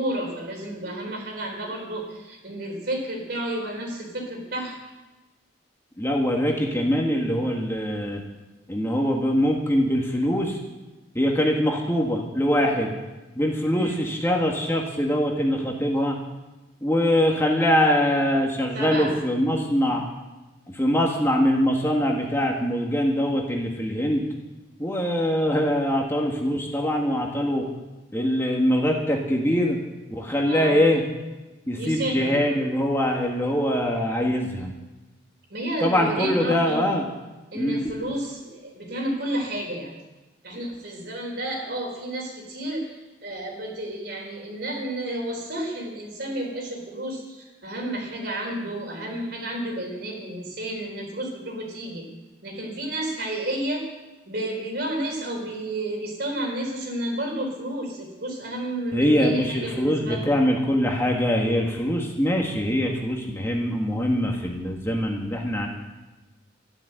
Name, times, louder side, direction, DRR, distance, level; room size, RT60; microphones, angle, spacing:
voice 1, 0.0-4.8 13.7-14.0 18.7-19.2 30.4-30.8 31.7-32.4 35.5-36.8 37.5-40.0 40.4-52.1 52.4-53.9 54.3-60.3, right 1 dB, 55° right, 1 dB, 4.1 m, -31 dB
voice 2, 6.0-8.2 8.7-10.6 11.1-13.0 13.3-16.2 16.8-20.1 20.7-24.2 24.8-27.6 28.1-29.8 30.1-31.0 31.7-34.7 35.8-37.0 37.5-37.9 58.9-65.7, equal, 15° left, 0 dB, 1.6 m, -23 dB
13.0 x 12.0 x 7.8 m, 1.1 s
head